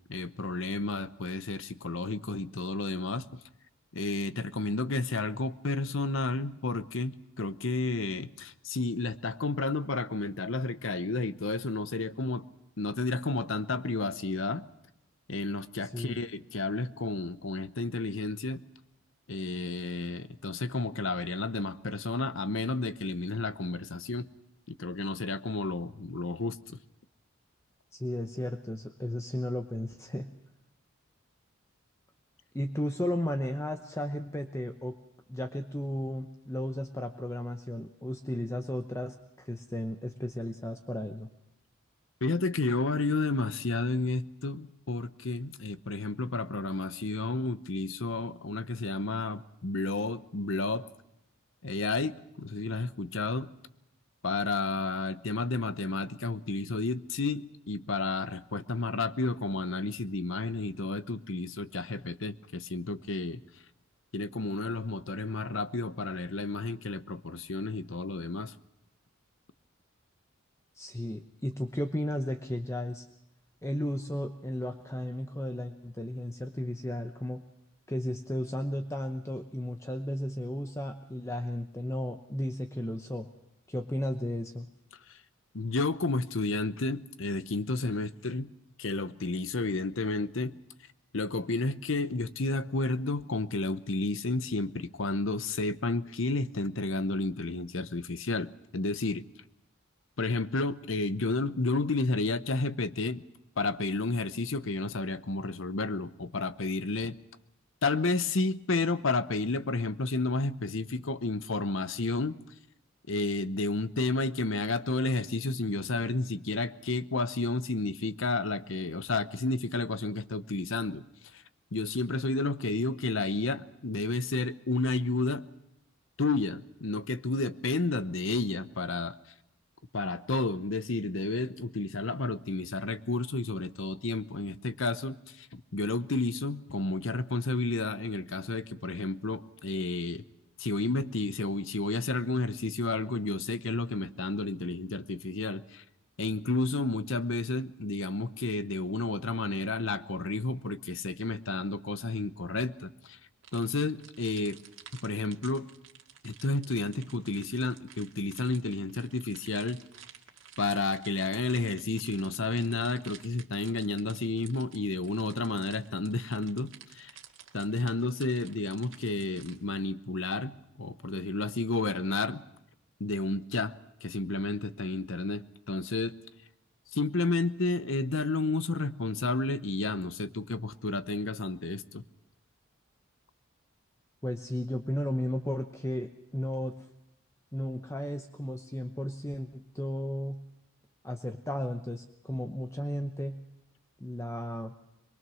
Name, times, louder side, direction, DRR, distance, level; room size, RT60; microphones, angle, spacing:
voice 1, 0.1-3.3 3.9-12.5 12.8-14.7 15.3-18.6 19.3-24.3 24.8-26.8 42.2-50.8 51.6-53.5 54.2-63.4 64.1-68.5 85.5-88.5 88.8-90.6 91.1-99.2 100.2-103.2 103.6-107.2 107.8-112.4 113.1-121.0 121.3-121.4 121.7-125.5 126.2-129.2 129.9-140.2 140.6-145.8 146.2-153.2 153.5-154.6 155.0-155.7 156.2-159.8 160.6-167.1 167.5-172.4 173.0-173.7 174.0-176.1 176.9-182.0, left 3 dB, 70° left, 14 dB, 0.9 m, -31 dB
voice 2, 15.8-16.2 27.9-30.3 32.5-35.0 35.3-41.3 70.7-73.1 73.6-77.4 77.9-83.3 83.7-84.7 184.2-186.7 187.5-190.4 191.0-193.4 194.0-194.7, left 1 dB, 15° left, 6 dB, 0.8 m, -34 dB
sound 1, 153.4-169.6, right 9 dB, 70° right, 2.0 m, -52 dB
23.0 x 22.0 x 6.3 m, 0.84 s
head